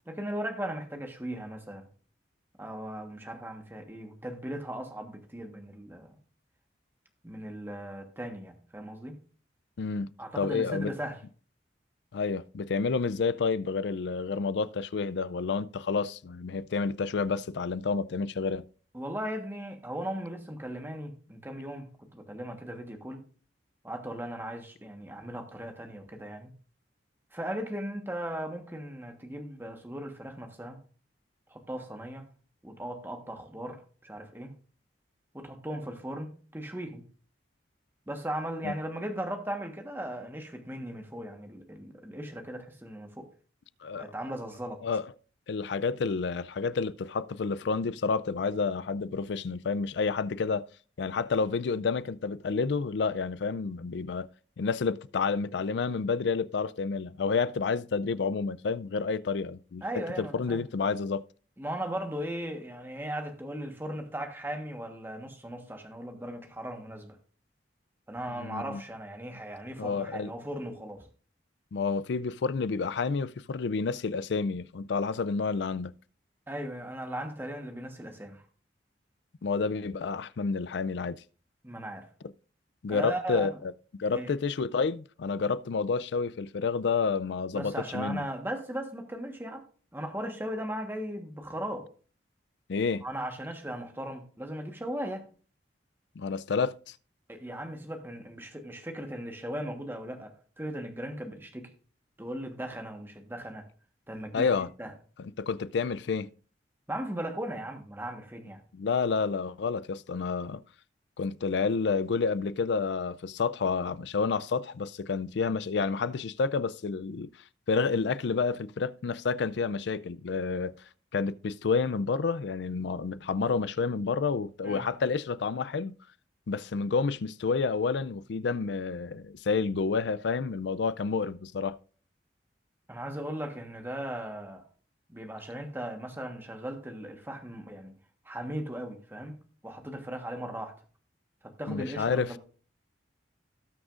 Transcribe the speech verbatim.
لكن الوراك بقى انا محتاج اشويها مثلا، او مش عارف اعمل فيها ايه، وتتبيلتها اصعب بكتير من ال من التاني يعني، فاهم قصدي؟ امم طب اعتقد ان ايه الصدر بت... سهل. ايوه، بتعملهم ازاي طيب غير ال... غير موضوع التشويه ده، ولا انت خلاص يعني هي بتعمل التشويه بس اتعلمتها وما بتعملش غيرها؟ والله يا ابني، هو انا امي لسه مكلماني من كام يوم، كنت بكلمها كده فيديو كول، وقعدت اقول لها ان انا عايز يعني اعملها بطريقه تانية وكده يعني. فقالت لي ان انت ممكن تجيب صدور الفراخ نفسها، تحطها في صينيه، وتقعد تقطع خضار مش عارف ايه، وتحطهم في الفرن تشويهم. بس عمل يعني لما جيت جربت اعمل كده نشفت مني من فوق، يعني ال- ال- القشره كده تحس ان من فوق بقت عامله زي الزلط. اه، الحاجات ال- الحاجات اللي بتتحط في الفران دي بصراحة بتبقى عايزة حد بروفيشنال، فاهم؟ مش أي حد كده يعني. حتى لو فيديو قدامك أنت بتقلده، لا يعني، فاهم؟ بيبقى الناس اللي بتتعلم متعلمها من بدري هي اللي بتعرف تعملها، أو هي بتبقى عايزة تدريب عموما، فاهم؟ غير أي طريقة. ايوه حتة ايوه، ما انا الفرن دي فاهم. بتبقى عايزة ظبط. ما انا برضو ايه يعني، هي قعدت تقول لي الفرن بتاعك حامي ولا نص نص عشان اقول لك درجه الحراره المناسبه. فانا ما مم. اعرفش انا يعني ايه، يعني ايه فرن حامي؟ هو اه، فرن وخلاص. ما هو في فرن بيبقى حامي، وفي فرن بينسي الأسامي، فأنت على حسب النوع اللي عندك. ايوه أيوة، انا اللي عندي تقريبا اللي بينسي الاسامي. ما هو ده بيبقى أحمى من الحامي العادي. ما انا عارف. جربت آه. جربت ايه؟ تشوي طيب؟ انا جربت موضوع الشوي في الفراخ ده ما بس ظبطتش عشان مني. انا بس بس ما تكملش يا عم، انا حوار الشوي ده معاه جاي بخراب. ايه؟ انا عشان اشوي يا محترم لازم اجيب شوايه. انا استلفت. يا عم سيبك من، مش ف... مش فكره ان الشوايه موجوده او لا، فكره ان الجيران كانت بتشتكي، تقول لي الدخنه ومش الدخنه، طب ما تجيب ايوه، حته. انت كنت بتعمل فين؟ بعمل في البلكونه يا عم، ما انا هعمل فين يعني؟ لا لا لا، غلط يا اسطى. انا كنت العيال جولي قبل كده في السطح، شوانا على السطح، بس كان فيها مش... يعني ما حدش اشتكى، بس الفراخ الاكل بقى في الفراخ نفسها كان فيها مشاكل. آه، كانت مستويه من بره، يعني الم- متحمره ومشويه من بره، وت- امم. وحتى القشره طعمها حلو، بس من جوه مش مستويه اولا، وفي دم آه، سايل جواها، فاهم؟ الموضوع كان مقرف بصراحه. انا عايز اقول لك ان ده بيبقى عشان انت مثلا شغلت ال- الفحم يعني، حميته قوي فاهم، وحطيت الفراخ عليه مره واحده، فبتاخد مش القشره عارف. وانت.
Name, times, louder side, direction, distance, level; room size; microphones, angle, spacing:
voice 1, 0.1-1.9 2.6-6.2 7.2-9.2 10.2-11.2 18.9-23.2 23.8-26.5 27.3-30.8 31.5-32.3 32.6-34.5 35.3-37.0 38.1-43.3 43.9-44.8 59.8-60.6 61.6-67.2 68.1-71.0 76.5-78.4 81.6-82.1 82.9-83.6 84.1-84.3 87.5-89.6 89.9-91.9 93.0-95.3 97.3-101.7 102.2-103.7 104.1-104.5 104.8-104.9 106.9-108.6 124.6-124.9 132.9-134.7 135.1-137.9 138.2-139.4 139.6-140.7 141.4-142.4, right 1 dB, 10° right, 1.3 m, -37 dB
voice 2, 9.8-10.1 10.4-10.9 12.1-18.7 38.6-38.7 43.8-44.1 44.8-45.1 45.5-50.7 51.0-54.3 54.6-59.8 60.2-61.2 68.4-68.8 69.8-70.3 71.7-76.0 79.4-81.1 82.8-83.7 84.0-88.3 92.7-93.0 96.2-96.9 104.3-104.7 105.2-106.3 108.7-110.6 111.2-117.3 117.7-120.8 121.1-126.0 126.5-131.8 141.7-142.3, left 5 dB, 70° left, 0.4 m, -29 dB
18.0 x 6.2 x 2.5 m
head